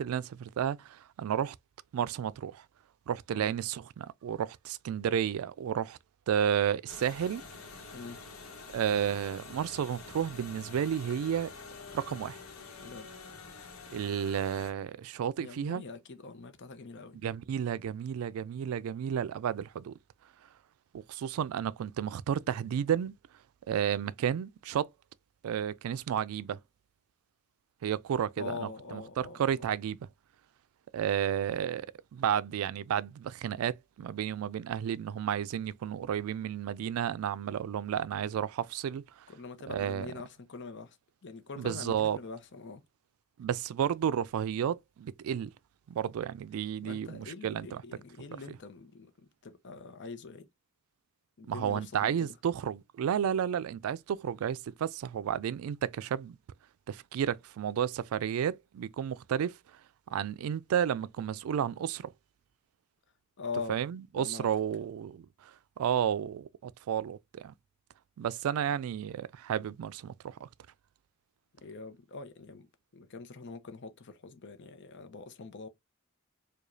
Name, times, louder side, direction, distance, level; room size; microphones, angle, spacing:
voice 1, 0.0-1.6 1.9-2.6 3.1-6.0 6.3-7.4 8.7-11.5 11.9-12.4 13.9-15.8 17.2-19.9 20.9-23.1 23.7-24.9 25.4-26.6 27.8-29.0 29.4-30.0 30.9-31.9 32.1-39.0 39.7-40.1 41.6-42.2 43.4-45.5 45.9-47.7 51.4-56.4 56.9-59.6 60.1-62.0 63.7-65.3 65.8-67.5 68.2-70.5, right 9 dB, 85° right, 0.3 m, -32 dB
sound 1, 6.9-14.7, left 4 dB, 85° left, 1.1 m, -47 dB
voice 2, 7.9-8.3 12.8-13.1 15.4-17.2 28.4-29.7 39.3-41.0 41.2-42.8 46.8-50.5 51.4-52.4 63.4-63.8 64.1-64.5 71.6-75.7, left 4 dB, 55° left, 0.7 m, -43 dB
4.8 x 2.3 x 2.6 m
head